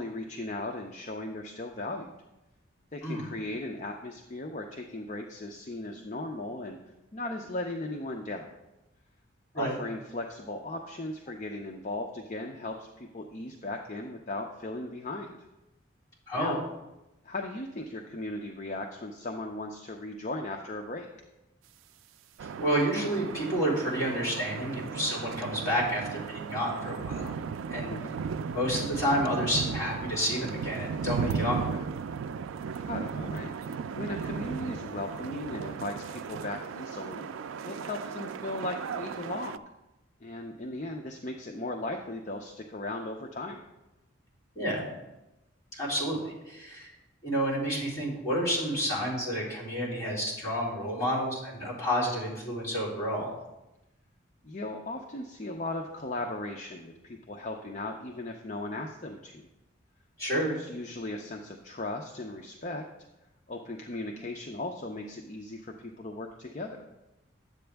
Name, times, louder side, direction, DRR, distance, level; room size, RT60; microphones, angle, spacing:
voice 1, 0.0-2.1 2.9-6.8 7.1-8.5 9.5-15.4 16.3-16.6 17.2-21.1 27.8-28.2 32.8-37.3 37.6-39.6 40.2-43.6 54.4-59.5 60.3-62.8 63.5-66.8, left 2 dB, 35° left, 2 dB, 0.5 m, -37 dB
sound 1, 22.4-39.6, right 6 dB, 85° right, 0.3 m, -36 dB
voice 2, 22.6-27.3 27.7-27.9 28.5-31.8 44.6-44.8 45.7-46.9 47.2-53.3 60.2-60.5, equal, 15° left, -9 dB, 3.6 m, -30 dB
10.5 x 7.8 x 3.4 m, 0.98 s
head